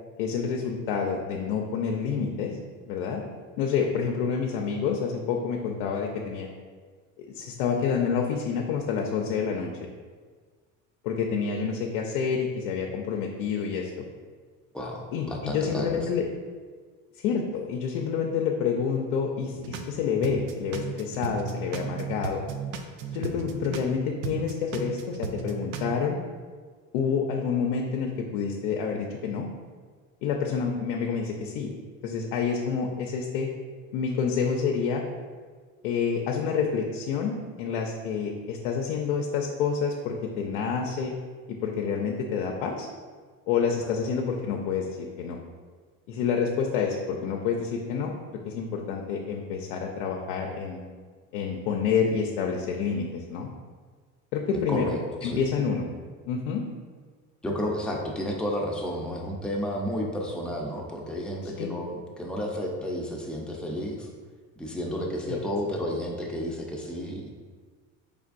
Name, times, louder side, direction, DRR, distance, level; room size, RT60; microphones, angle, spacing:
voice 1, 0.2-2.6 2.9-3.2 3.6-6.5 7.2-9.9 11.0-14.0 15.1-16.2 17.2-22.4 23.1-26.2 26.9-29.5 30.2-31.7 32.0-33.5 33.9-35.0 35.8-41.1 41.5-42.9 43.5-45.4 46.1-48.1 48.4-50.8 51.3-53.5 54.3-54.9 55.2-55.9 56.3-56.6 61.4-61.7 65.2-65.4, left 6 dB, 80° left, 1 dB, 0.5 m, -28 dB
voice 2, 14.7-15.9 54.7-55.4 57.4-64.1 64.6-67.3, equal, ahead, -2 dB, 0.5 m, -31 dB
sound 1, 19.5-19.9 20.2-23.9 24.2-26.0, right 6 dB, 85° right, 0.5 m, -34 dB
4.3 x 3.4 x 2.5 m, 1.5 s
supercardioid pair, 110°, 36 cm